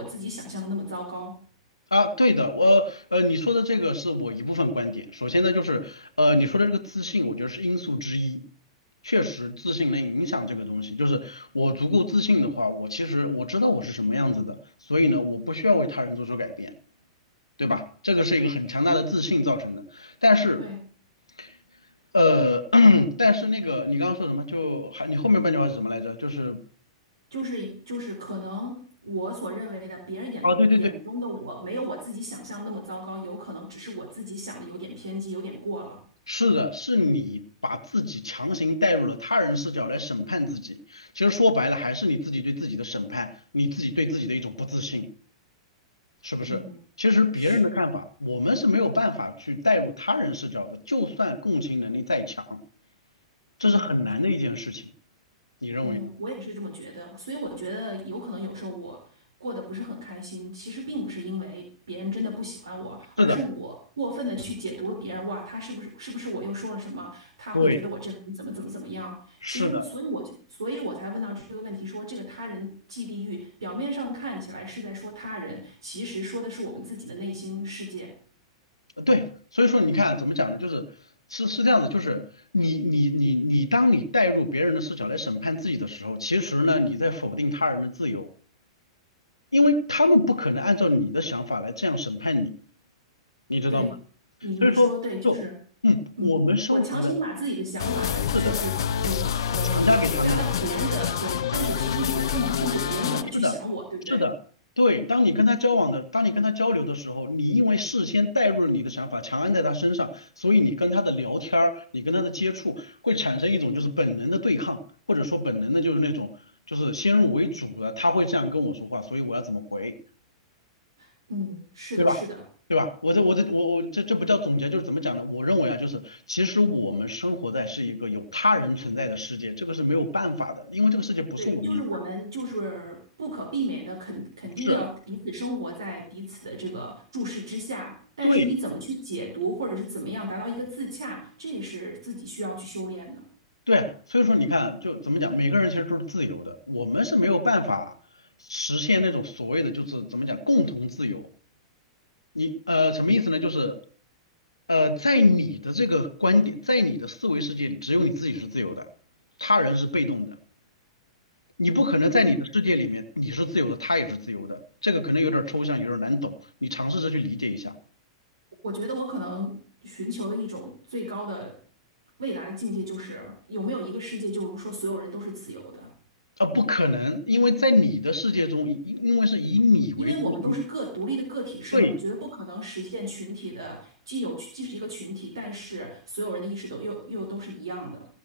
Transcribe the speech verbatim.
自己想象的那么糟糕。啊，对的，我呃，你说的这个是我一部分观点。首先呢，就是呃，你说的这个自信，我觉得是因素之一。确实，自信能影响这个东西。就是我足够自信的话，我其实我知道我是什么样子的，所以呢，我不需要为他人做出改变，对吧？这个是一个很强大的自信造成的。但是，呃，但是那个你刚刚说什么？就还你后面半句话是什么来着？就是就是就是可能我所认为的别人眼哦，对对对，眼中的我没有我自己想象那么糟糕，有可能只是我自己想的有点偏激，有点过了。是的，是你把自己强行带入了他人视角来审判自己。其实说白了，还是你自己对自己的审判，你自己对自己的一种不自信。是不是？嗯，其实别人的看是，法，我们是没有办法去带入他人视角的，就算共情能力再强，这是很难的一件事情。你认为呢？嗯，我也是这么觉得，所以我觉得有可能有时候我过得不是很开心，其实并不是因为别人真的不喜欢我，而是是的，我过分的去解读了别人，哇，他是不是是不是我又说了什么，他会觉得对，我这个人怎么怎么怎么样。其实，是的，所以我就所以我才问到这个问题说，这个他人即地狱，表面上看起来是在说他人，其实说的是我们自己的内心世界。呃对，所以说你看怎么讲呢？就是是是这样的，就是你你你你，当你带入别人的视角来审判自己的时候，其实呢你在否定他人的自由，因为他们不可能按照你的想法来这样审判你，你知道吗？对，你所以说，你说的对，就就是嗯，我们嗯，我强行生活的把自己的想法，是的，就是就是强加给他们。呃加到别人的，对，自己的意识，用禁止别人怎么去是的，想我，对不对？是的，对。当你跟他交往的，当你跟他交流的时候，你因为事先带入了你的想法，强按在他身上，所以你跟他的聊天儿，你跟他的接触，会产生一种就是本能的对抗，或者说本能的就是那种就是先入为主的，他会这样跟我说话，所以我要怎么回，嗯，是的，对吧？是的，对吧？我这我这我我这这不叫总结，就是怎么讲呢？我认为啊，就是其实我们生活在是一个有他人存在的世界，这个是没有办法的，因为这个世界不是对，就是我们。我们就是不可避免的肯肯定要是，彼此生活在彼此的这个注视之下，但是你对。怎么去解读，或者是怎么样达到一个自洽，这也是自己需要去修炼的。对，所以说你看，就怎么讲，每个人其实都是自由的，我们是没有办法实现那种所谓的就是怎么讲共同自由。你呃什么意思呢？就是呃在你的这个观点，在你的思维世界里，只有你自己是自由的，他人是被动的。你不可能在你的世界里面你是自由的，他也是自由的，这个可能有点抽象，有点难懂，你尝试着去理解一下。我觉得我可能寻求的一种最高的未来的境界，就是有没有一个世界，就是说所有人都是自由的，啊，不可能，因为在你的世界中，因因为是以你为因为我们都是中心。个独立的个体生物，我对，觉得不可能实现群体的，既有既是一个群体，但是所有人的意识都又又都是一样的。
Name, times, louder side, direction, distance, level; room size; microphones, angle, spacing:
voice 1, 0.0-1.4 20.6-20.8 27.3-36.0 46.4-46.8 47.3-47.6 53.6-54.0 55.8-78.2 93.7-93.9 94.4-95.6 96.2-96.4 96.7-100.0 100.2-104.2 121.0-122.4 131.4-143.3 162.2-162.3 168.6-171.6 172.2-175.9 180.0-188.1, equal, 70° right, 4.3 m, -33 dB
voice 2, 1.9-8.4 9.0-14.6 14.9-16.7 17.6-20.7 21.4-21.5 22.1-26.6 30.4-30.9 36.3-45.1 46.2-46.6 47.0-52.6 53.6-54.9 55.6-56.1 63.2-63.4 67.5-67.8 69.4-69.8 79.0-80.9 81.3-82.3 82.5-88.3 89.5-92.6 93.5-93.9 94.6-94.9 95.2-95.4 95.8-97.1 98.3-98.5 99.7-100.4 103.4-103.5 104.1-104.3 104.8-114.8 115.1-116.3 116.7-119.9 122.0-122.2 122.7-131.8 134.6-134.8 138.2-138.4 143.7-147.9 148.5-151.3 152.3-153.8 154.7-158.9 159.4-160.4 161.6-167.8 176.4-180.5 181.7-182.0, left 2 dB, 85° left, 1.3 m, -24 dB
sound 1, 97.8-103.2, left 8 dB, 60° left, 0.9 m, -27 dB
18.0 x 7.2 x 7.8 m
figure-of-eight pair, 95°, 3 cm